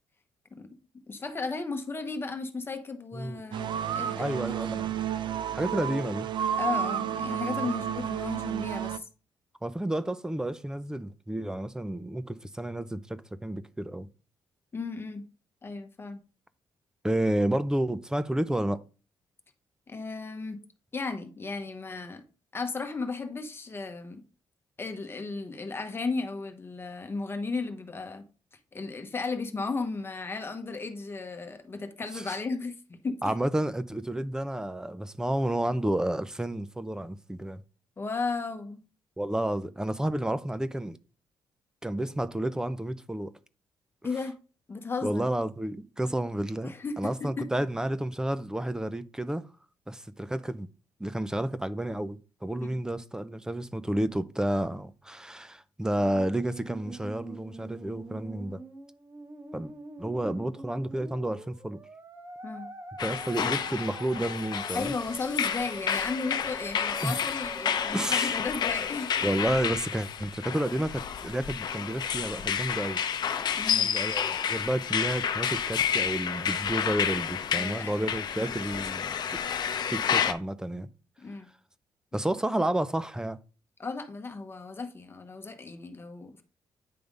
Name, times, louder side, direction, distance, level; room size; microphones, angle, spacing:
voice 1, 1.1-4.8 6.6-9.1 14.7-15.2 15.6-16.2 19.9-20.6 20.9-22.2 22.5-24.2 24.8-28.3 28.7-33.3 38.0-38.8 44.0-44.3 44.7-45.2 46.6-47.5 52.6-52.7 62.4-62.7 64.7-69.2 73.5-73.9 77.5-78.1 78.4-78.5 81.2-81.5 83.8-86.4, left 4 dB, 30° left, 1.2 m, -35 dB
sound 1, 3.5-9.0, right 9 dB, 65° right, 0.6 m, -31 dB
voice 2, 4.2-4.9 5.5-6.3 9.6-14.1 17.0-18.8 32.1-32.4 33.2-37.6 39.2-41.0 41.8-43.3 45.0-49.4 49.9-50.7 51.0-58.6 59.5-59.7 60.0-61.8 63.0-64.9 67.0-67.2 67.9-68.4 69.2-73.0 73.7-79.4 79.9-80.9 82.1-83.4, right 1 dB, 10° right, 0.6 m, -31 dB
Musical instrument, 55.8-68.8, right 2 dB, 35° right, 1.4 m, -45 dB
sound 2, 63.0-80.3, left 8 dB, 55° left, 0.8 m, -30 dB
9.5 x 3.4 x 5.2 m
cardioid pair, 105°, 8 cm